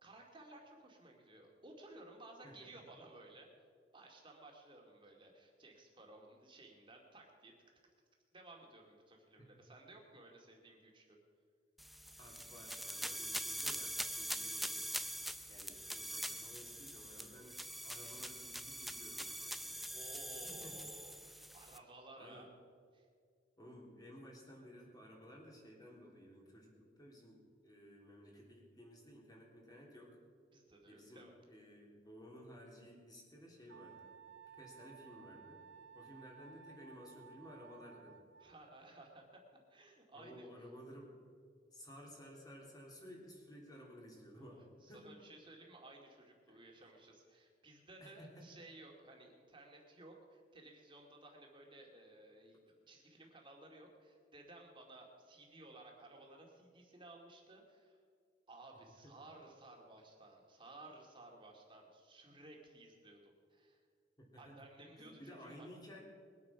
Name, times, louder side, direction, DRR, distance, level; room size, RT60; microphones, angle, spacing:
voice 1, 0.0-3.5 3.9-7.5 8.3-11.2 19.9-22.5 22.9-23.1 30.5-31.3 38.4-39.4 39.7-40.5 44.8-52.6 52.9-58.0 58.5-63.8 64.4-65.7, right 2 dB, 25° right, 0 dB, 2.2 m, -57 dB
voice 2, 9.4-9.8 12.2-15.0 15.5-17.6 17.8-19.8 20.4-20.9 22.2-22.5 23.6-30.2 30.9-34.1 34.6-35.6 35.9-38.1 40.1-41.1 41.7-45.1 46.5-46.6 48.0-48.5 59.0-59.1 64.2-64.6 64.9-66.0, equal, 20° left, -2 dB, 3.1 m, -56 dB
sound 1, 11.8-21.8, equal, ahead, 0.5 m, -43 dB
Wind instrument woodwind instrument, 33.7-38.7, right 6 dB, 90° right, 0.8 m, -57 dB
21.0 x 8.5 x 5.8 m, 2.1 s
head